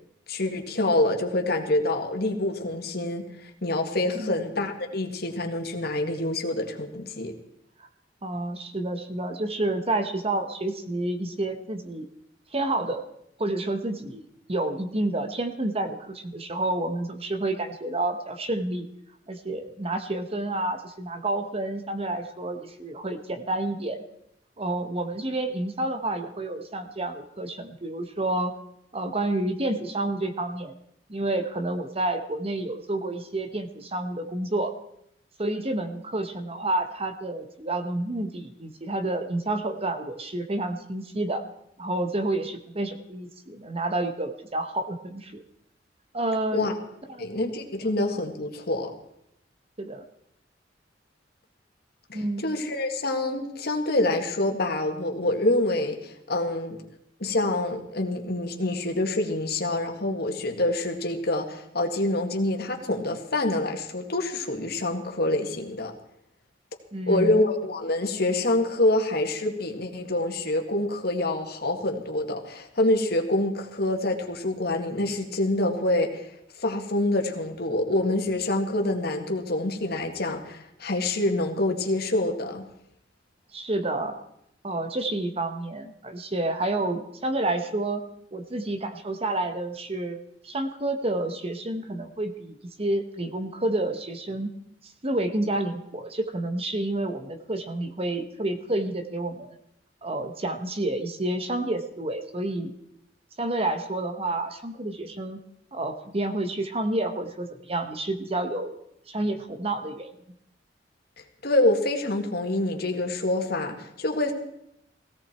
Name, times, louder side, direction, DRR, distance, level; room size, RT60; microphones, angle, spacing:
voice 1, 0.3-3.2 3.6-7.3 46.5-46.7 47.2-48.9 52.1-56.8 57.2-65.9 67.1-76.3 76.6-82.7 111.4-114.3, left 2 dB, 60° left, 3 dB, 2.0 m, -26 dB
voice 2, 8.2-12.1 12.5-13.0 13.4-18.9 19.3-24.0 24.6-28.5 28.9-30.7 31.1-34.7 35.4-41.4 41.8-45.4 46.1-46.7 47.1-47.3 49.8-50.0 52.1-52.4 66.9-67.4 83.5-84.2 84.6-88.0 88.3-90.2 90.4-94.5 94.8-99.6 100.0-102.7 103.4-105.4 105.7-108.8 109.1-110.1, right 2 dB, 35° right, 7 dB, 1.3 m, -29 dB
17.0 x 17.0 x 4.5 m, 0.76 s
head